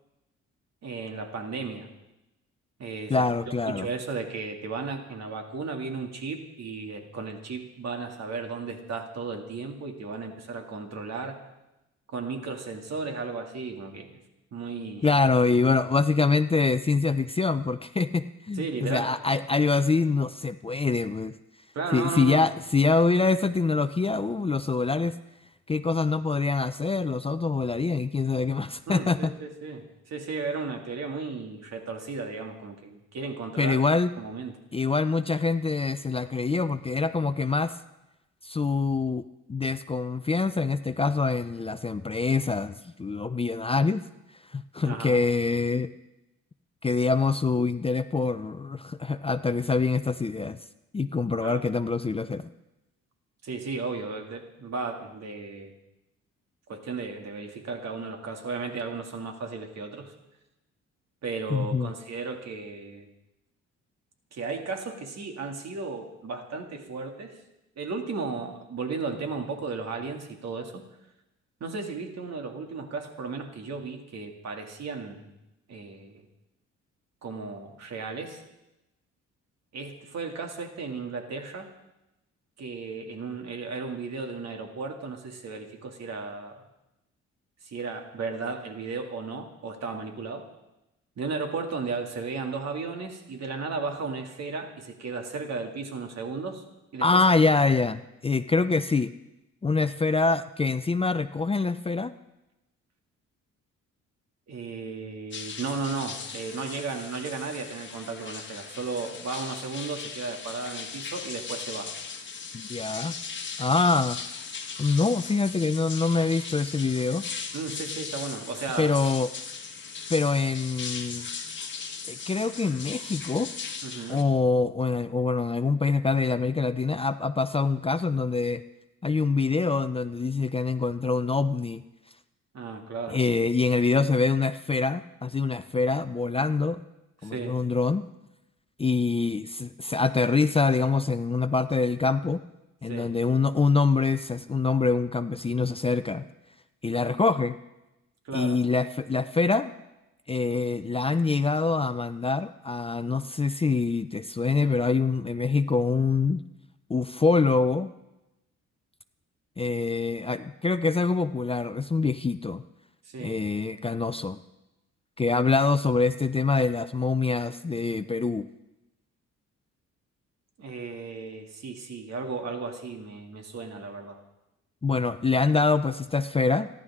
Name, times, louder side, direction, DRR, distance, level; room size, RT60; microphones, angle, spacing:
voice 1, 0.8-1.9 2.8-11.4 12.1-14.2 14.5-15.1 15.6-15.7 18.5-19.1 21.7-22.5 28.9-33.8 34.2-34.6 44.9-45.2 51.4-51.6 53.4-55.7 56.7-60.1 61.2-63.1 64.3-67.4 67.8-70.8 71.6-75.3 75.7-76.2 77.2-78.4 79.7-81.7 82.6-86.6 87.6-90.5 91.2-96.6 96.9-97.2 104.5-111.9 117.5-118.9 123.8-124.2 132.5-133.2 137.2-137.6 142.9-143.1 148.2-148.6 163.0-163.4 170.6-174.2, right 4 dB, 60° right, 4 dB, 2.5 m, -35 dB
voice 2, 3.1-3.9 15.0-21.3 21.9-25.2 25.7-29.3 33.6-34.1 34.7-37.8 38.4-39.2 39.5-44.0 44.5-45.9 46.8-50.6 50.9-52.4 61.5-61.9 97.0-99.1 99.6-102.1 112.5-113.2 113.6-114.2 114.8-117.2 118.8-119.3 120.1-121.3 122.1-123.5 124.1-128.6 129.0-131.8 133.1-136.8 137.2-138.0 138.8-142.4 142.8-146.2 146.8-147.6 148.3-149.7 150.3-156.4 156.9-157.9 159.6-162.6 163.2-164.4 165.2-168.5 174.8-176.7, left 4 dB, 20° left, 12 dB, 0.5 m, -25 dB
sound 1, 105.3-124.2, left 5 dB, 40° left, 1.8 m, -38 dB
29.0 x 11.5 x 3.7 m, 0.94 s
cardioid pair, 90°, 30 cm